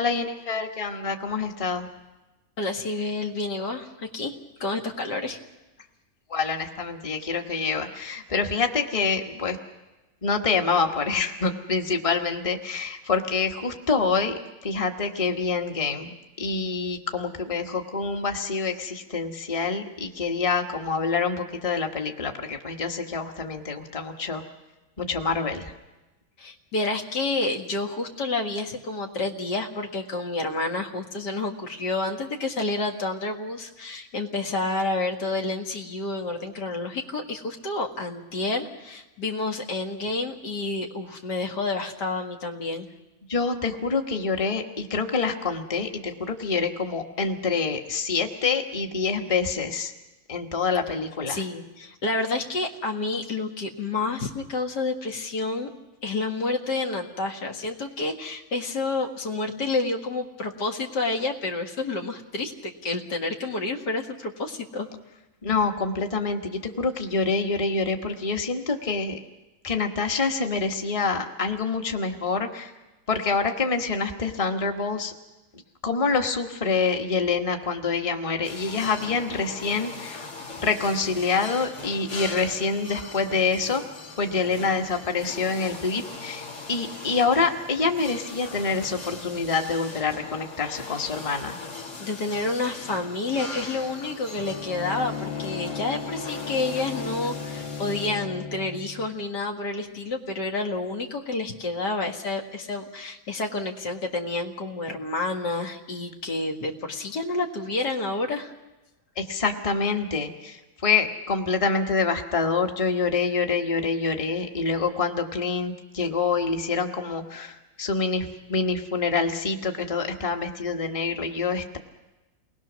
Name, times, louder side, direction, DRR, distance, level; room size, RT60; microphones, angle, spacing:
voice 1, 0.0-1.9 6.3-9.6 10.2-24.4 25.0-25.7 43.3-49.9 50.3-51.4 65.4-69.2 69.6-72.7 73.1-75.1 75.8-80.3 80.6-83.8 84.2-86.4 86.7-91.6 109.2-121.8, left 4 dB, 20° left, 4 dB, 1.3 m, -26 dB
voice 2, 2.6-5.4 26.4-42.9 51.3-55.7 56.0-64.9 92.0-108.5, left 3 dB, 85° left, 3 dB, 2.4 m, -29 dB
Industrial ambience, 78.4-98.1, left 3 dB, 70° left, 2.8 m, -40 dB
Bowed string instrument, 94.4-99.1, left 6 dB, 45° left, 0.9 m, -36 dB
29.0 x 20.5 x 6.2 m, 1.1 s
omnidirectional pair, 1.7 m